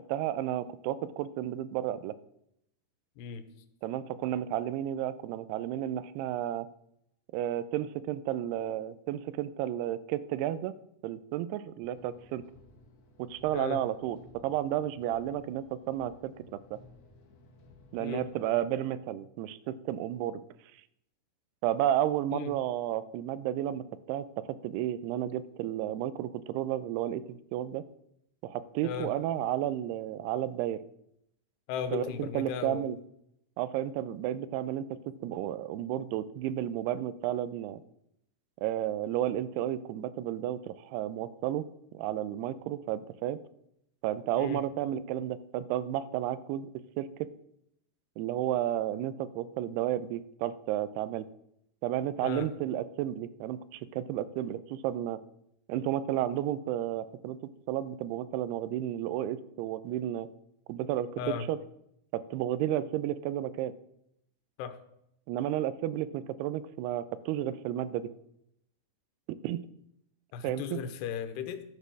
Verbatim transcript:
وقتها أنا كنت واخد كورس embedded بره قبلها. امم تمام، فكنا متعلمين ايه بقى، كنا متعلمين ان احنا آه، تمسك انت ال- تمسك انت الكت جاهزه في السنتر اللي هي بتاعت السنتر وتشتغل عليها اه على طول. فطبعا ده مش بيعلمك ان انت تصنع السيركت نفسها، لان هي امم بتبقى بير ميتال مش سيستم اون بورد. فبقى اول مره امم في الماده دي لما خدتها استفدت بايه، ان انا جبت المايكرو كنترولر اللي هو الاي تي في واحد ده وحطيته اه انا على ال- على الدايره. اه جبت فبقيت انت اللي مبرمجة بتعمل، و... اه فانت بقيت بتعمل انت السيستم اون بورد وتجيب المبرمج فعلا، آه، اللي هو ال إل تي آي compatible ده، وتروح آه، موصله على المايكرو. فانت فاهم، فانت اول مره امم تعمل الكلام ده، فانت اصبحت معاك جزء السيركت اللي هو ان انت توصل الدوائر دي تعرف ت- تعملها. طب انا اه اتعلمت الاسمبلي، انا ما كنتش كاتب اسمبلي، خصوصا ان انتوا مثلا عندكم في حسابات واتصالات بتبقوا مثلا واخدين الاو اس واخدين كمبيوتر اه اركتكتشر، فبتبقوا واخدين الاسمبلي في كذا مكان. صح. انما انا الاسمبلي في ميكاترونكس ما خدتوش غير في الماده دي. ما خدتوش فاهمني؟ غير في امبيدد.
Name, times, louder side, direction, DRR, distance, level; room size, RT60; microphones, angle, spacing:
voice 1, 0.0-2.2 3.8-6.7 7.3-10.7 11.0-12.4 13.2-16.4 16.7-16.8 17.9-20.4 21.6-27.9 28.4-30.8 31.9-33.0 33.6-37.8 38.6-41.6 41.9-43.4 44.0-46.7 47.0-47.3 48.2-51.3 51.8-55.2 55.7-60.3 60.7-61.6 62.1-63.7 65.3-68.1 69.3-69.6 70.4-70.8, right 12 dB, 80° right, 15 dB, 2.6 m, -32 dB
voice 2, 3.2-3.5 13.5-13.8 18.0-18.3 22.3-22.6 28.8-29.1 31.7-32.9 44.4-44.6 52.2-52.5 61.2-61.4 64.6-64.8 70.3-71.6, left 8 dB, 90° left, 9 dB, 2.8 m, -36 dB
sound 1, 11.8-18.5, left 2 dB, 60° left, 2.0 m, -57 dB
12.0 x 6.6 x 6.1 m, 0.78 s
omnidirectional pair, 4.8 m